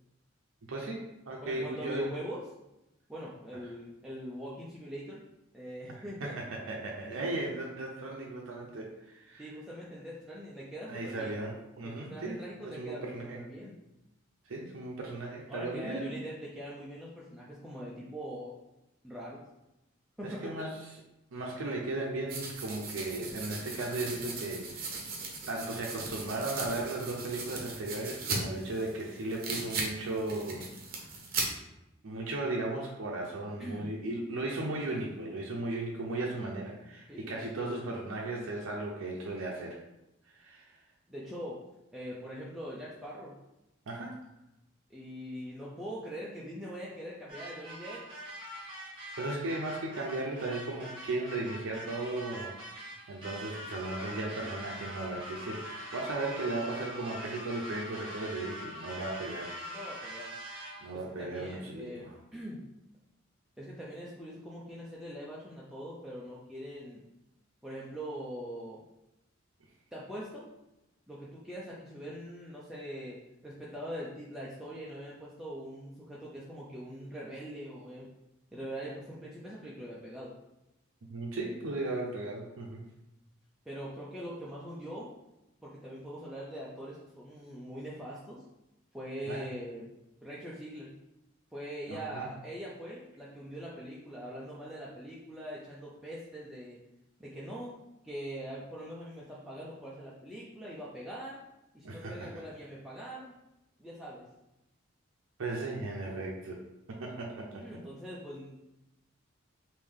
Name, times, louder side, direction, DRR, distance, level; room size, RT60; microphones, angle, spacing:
voice 1, 0.7-2.1 6.0-9.4 10.9-13.4 14.5-16.2 20.2-20.7 21.3-25.0 25.5-30.7 32.0-39.8 40.3-40.8 43.9-44.2 49.2-52.6 52.8-59.5 60.8-62.2 81.1-82.9 89.3-89.5 91.9-92.3 101.8-102.4 105.4-106.6 106.9-107.6, right 2 dB, 80° right, -1 dB, 0.5 m, -36 dB
voice 2, 1.4-2.4 3.1-5.2 5.5-6.4 9.4-11.4 11.8-13.8 15.5-18.6 19.0-19.4 20.2-20.7 33.6-33.9 37.1-38.0 41.1-41.6 41.9-43.4 44.9-48.0 59.7-60.3 60.9-62.6 63.6-67.0 67.6-68.8 69.9-70.5 71.1-73.2 73.4-78.1 78.5-80.3 83.7-85.1 85.6-88.4 88.9-89.9 90.2-90.9 91.5-96.8 97.2-97.7 98.0-101.4 101.7-103.3 103.8-104.2 107.6-108.5, equal, ahead, -7 dB, 0.4 m, -42 dB
sound 1, 22.3-31.5, right 3 dB, 45° right, 0.7 m, -38 dB
sound 2, 47.3-61.0, equal, 25° right, 1.1 m, -43 dB
3.4 x 2.6 x 3.5 m, 0.92 s
head